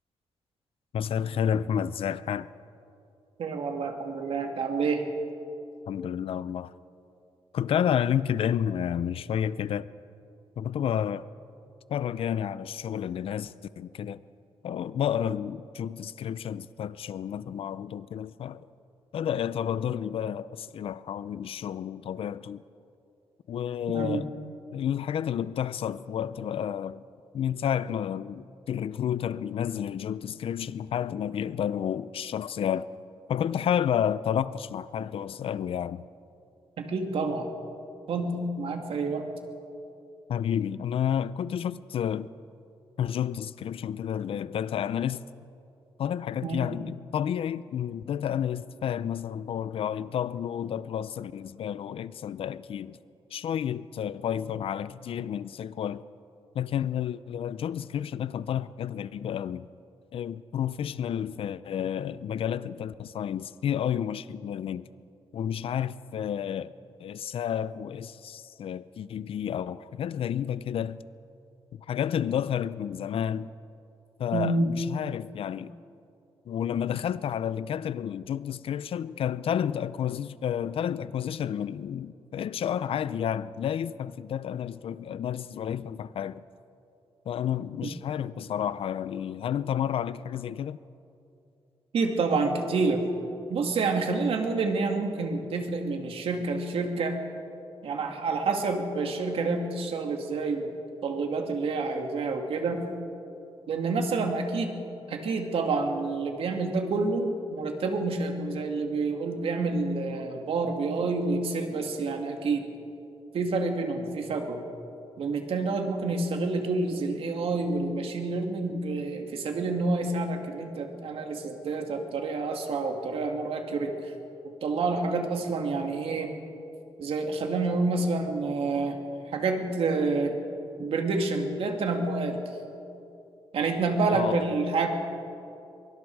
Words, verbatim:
مساء الخير يا محمد، ازي الحال؟ خير والله الحمد لله، انت عامل ايه؟ الحمد لله والله. كنت قاعد على لينكد ان من شوية كده، وكنت بتفرج يعني على الشغل اللي نازل كده، بقرا الجوب ديسكريبشنز بتاعت الشغلانات المعروضة وكده، فبدأ يتبادر لي بقى أسئلة حوالين الشغل وطبيعته مم. والحاجات اللي بتحصل في وقت بقى من ساعة ما الريكروتر بينزل الجوب ديسكريبشن لحد ما بيقبله الشخص يعني. فكنت حابب أتناقش مع حد وأسأله يعني. اكيد طبعا. اتفضل معاك في اي وقت. حبيبي، أنا كنت شفت الجوب ديسكريبشن كده للداتا أناليست، طالب حاجات يعني مم. طبيعي إن الداتا أناليست فاهم مثلا باور بي أي، تابلو ده بلس بالنسبة له، إكسل ده أكيد، شوية بايثون على كتير من سيكوال. لكن الجوب ديسكريبشن ده كان طالب حاجات غريبة قوي. بروفيشنال في آه، مجالات الداتا ساينس، اي اي وماشين ليرنينج، ومش عارف ساب واس بي بي او حاجات غريبة كده، وحاجات اتدثرت من زمان. فمش مم. عارف يعني. ولما دخلت على اللي كاتب الجوب ديسكريبشن كان تالنت اكوزيشن تالنت اكوزيشن من اتش ار عادي يعني، لا يفهم في الداتا اناليسيس ولا يفهم في حاجه. فانا مش عارف بصراحه يعني، هل انت مر عليك حاجه زي كده؟ اكيد طبعا كتير. بص يعني خلينا نقول ان هي ممكن تفرق من الشركه لشركه، يعني على حسب الشركه دي بتشتغل ازاي والمتطلبات اللي هي عايزاها وكده. لان مثلا اكيد اكيد طبعا اللي بيعمل ده كله مرتبه مش هيكون زي اللي بيقول بيعمل آه، باور بي اي واكسل بس، يعني اكيد في فرق بينهم، في فجوه. لان التاني دوت ممكن يستغل تولز الاي اي والماشين ليرنينج في سبيل ان هو يساعدك ان انت اناليسيس داتا بطريقه اسرع وبطريقه مور اكيوريت، وتطلع له حاجات اصلا يعني ايه، زي خلينا نقول مثلا آه، حاجات بريدكشن اللي هي التنبؤات، يعني يتنبأ لك اه، بالحاجة.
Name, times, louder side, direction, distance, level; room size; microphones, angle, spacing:
voice 1, 0.9-2.5 5.9-6.7 7.5-9.9 10.6-11.3 11.9-14.2 14.6-18.7 19.1-22.6 23.5-24.3 24.7-27.0 27.3-32.9 33.3-36.1 40.3-42.3 43.0-45.2 46.0-53.0 53.3-56.0 56.5-59.7 60.1-64.9 65.3-71.0 71.7-73.5 74.2-75.7 76.5-86.4 87.3-90.8 134.1-134.4, left 9 dB, 75° left, 0.5 m, -30 dB
voice 2, 3.4-5.1 23.9-24.2 36.8-37.5 38.1-39.3 46.4-46.7 74.3-74.7 87.8-87.9 91.9-93.0 93.5-97.2 97.8-100.8 101.0-102.8 103.7-104.8 105.1-112.7 113.3-114.7 115.2-124.1 124.6-126.3 127.0-129.0 129.3-130.4 130.8-132.4 133.5-134.9, right 3 dB, 80° right, 2.4 m, -28 dB
23.5 x 23.0 x 4.8 m
wide cardioid pair, 155°, 10 cm